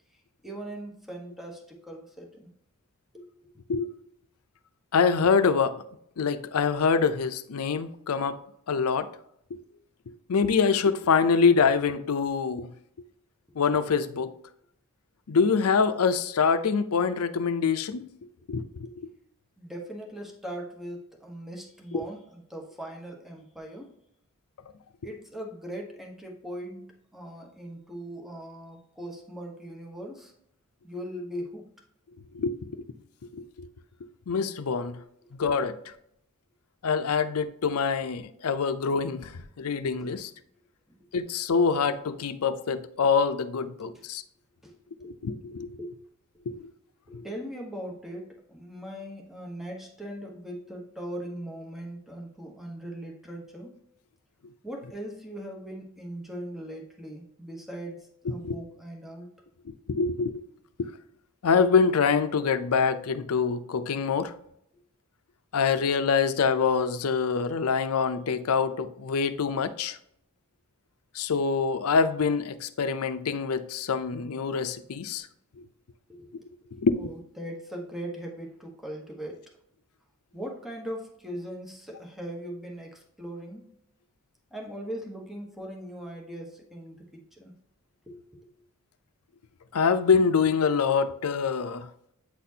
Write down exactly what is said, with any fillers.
even in fantastical setting. I heard about, like I have heard his name come up a lot. Maybe I should finally dive into one of his book. Do you have a starting point recommendation? Definitely start with a Mistborn, The Final Empire. It's a great entry point uh, into uh, Cosmere universe. You'll be hooked. Mistborn. Got it. I'll add it to my ever growing reading list. It's so hard to keep up with all the good books. Tell me about it. My uh, nightstand with a towering moment to under literature. What else you have been enjoying lately besides a book and art? I've been trying to get back into cooking more. I realized I was uh, relying on takeout way too much. So I've been experimenting with some new recipes. Oh, that's a great habit to cultivate. What kind of cuisines have you been exploring? I'm always looking for new ideas in the kitchen. I've been doing a lot. Uh,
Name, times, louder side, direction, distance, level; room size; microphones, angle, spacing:
voice 1, 0.4-2.5 3.1-3.2 18.9-19.0 19.6-23.9 25.0-30.3 30.8-31.7 40.0-40.1 40.9-41.0 43.8-44.0 44.6-44.7 45.0-45.9 46.5-46.6 47.1-53.8 54.6-59.3 76.1-76.5 76.9-79.5 80.3-83.7 84.5-87.5 88.0-88.4, equal, ahead, 1.0 m, -40 dB
voice 2, 4.9-5.8 6.2-8.4 8.7-9.1 10.1-12.7 13.6-14.3 15.3-18.0 18.5-19.1 21.9-22.0 32.3-32.7 33.3-33.7 34.3-35.0 35.3-35.9 36.8-40.3 41.1-44.2 45.2-45.8 46.5-46.7 47.1-47.3 58.4-58.6 59.7-60.4 60.8-60.9 61.4-64.3 65.5-70.0 71.1-75.3 76.8-77.1 89.7-91.9, left 5 dB, 75° left, 0.5 m, -25 dB
8.3 x 4.2 x 2.7 m
head